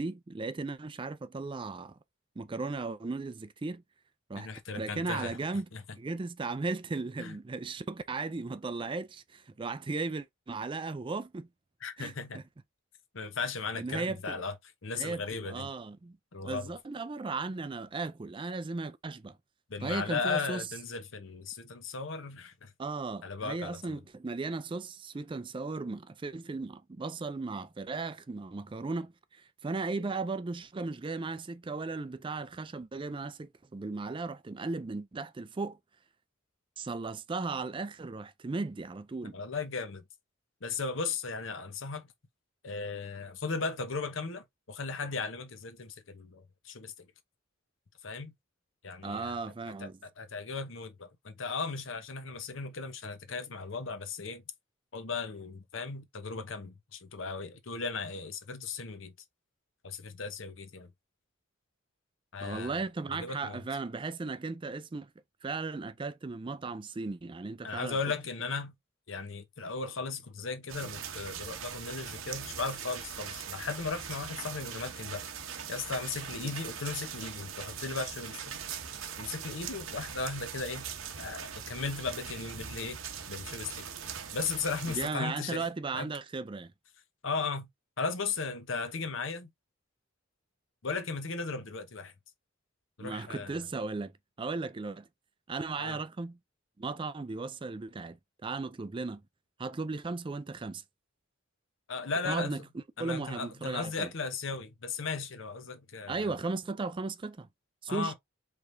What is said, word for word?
دي لقيت ان انا مش عارف اطلع مكرونه او نودلز كتير، رحت رحت راكنها على ركنتها. جنب. جيت استعملت ال- ال- الشوكة عادي ما طلعتش. رحت جايب المعلقه وهو ما ينفعش معانا ان الكلام هي بتاع بتبقى الأ- الناس هي الغريبة بتبقى دي، اه بالظبط. الغلط. لا بره عني، انا اكل، انا لازم اكل اشبع. فهي كان فيها بالمعلقة صوص. تنزل في السويت اند صور اه على بقك هي على اصلا طول. كانت مليانه صوص سويت اند ساور مع فلفل مع بصل مع فراخ مع مكرونه. فانا ايه بقى برضو الشوكه مش جايه معايا سكه ولا البتاع الخشب ده جاي معايا سكه، فبالمعلقه رحت مقلب من تحت لفوق، صلصتها على الاخر، رحت مدي على طول. والله جامد. بس بص يعني أنصحك، آه، خد بقى التجربة كاملة وخلي حد يعلمك ازاي تمسك الشوب ستيك. انت فاهم؟ يعني اه هت- فاهم هت- قصدي. هتعجبك موت بقى. انت اه مش عشان احنا مصريين وكده مش هنتكيف مع الوضع، بس ايه، خد بقى ال- فاهم التجربة كاملة عشان تبقى تقول انا إيه، سافرت الصين وجيت، او سافرت اسيا وجيت يعني. والله انت معاك هتعجبك حق موت. فعلا، بحس انك انت اسمك فعلا اكلت من مطعم صيني، يعني انت انا عاوز فعلا اقول لك اكلت. ان انا يعني في الاول خالص كنت زي كده، لما كنت بروح باكل نودلز كده مش بعرف خالص خالص، لحد ما رحت مع واحد صاحبي متمكن بقى. يا اسطى مسك لي ايدي، قلت له امسك لي ايدي انت، حط لي بقى شويه ستيك. مسك لي ايدي واحده واحده كده ايه، آه، كملت بقى بقيت اليوم بتلاقي ايه بالشوب ستيك. بس بصراحه ما جامد، يعني انت استطعمتش ايه، دلوقتي بقى عندك فاهم. خبرة يعني. اه اه. خلاص بص انت هتيجي معايا، بقول لك لما تيجي نضرب دلوقتي واحد ما نروح كنت اه. لسه هقول لك هقول لك دلوقتي، انا معايا آه. رقم مطعم بيوصل البيت عادي، تعال نطلب لنا. هطلب لي خمسة وانت خمسة، آه لا لا ونقعد لا. نك- انا ناكلهم واحنا كان بنتفرج كان على قصدي فيلم. اكل اسيوي، بس ماشي لو قصدك ايوه، اه. خمس قطع وخمس قطع سوشي. آه.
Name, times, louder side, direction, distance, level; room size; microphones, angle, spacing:
voice 1, 0.0-2.0 2.4-3.8 4.3-5.7 5.9-11.5 12.0-12.4 13.7-14.4 14.9-16.2 16.4-19.4 19.8-20.7 22.8-35.8 36.8-39.4 49.0-50.0 62.4-65.1 65.4-68.0 76.4-76.5 84.9-86.7 93.0-94.1 94.4-95.1 95.5-96.4 96.8-99.2 99.6-100.8 102.2-102.6 103.0-104.1 106.1-107.5 107.8-108.1, right 3 dB, 25° right, 0.4 m, -36 dB
voice 2, 4.4-5.4 5.7-5.8 7.2-7.4 11.8-12.4 13.1-14.5 14.8-15.7 16.3-16.7 19.7-22.7 23.2-24.0 39.3-40.0 40.6-42.1 42.6-47.1 48.0-48.3 48.8-49.3 49.8-54.4 54.9-59.1 59.8-60.9 62.3-62.7 63.1-63.6 67.6-68.7 69.1-75.2 75.7-78.6 79.2-80.9 81.2-83.0 83.3-83.9 84.3-85.7 85.9-86.1 87.2-87.7 88.0-89.5 90.8-92.1 93.0-93.6 95.8-96.0 101.9-102.6 103.0-106.3 107.9-108.1, left 4 dB, 70° left, 0.9 m, -36 dB
sound 1, 70.7-85.1, right 7 dB, 90° right, 0.9 m, -41 dB
4.8 x 3.3 x 2.6 m
head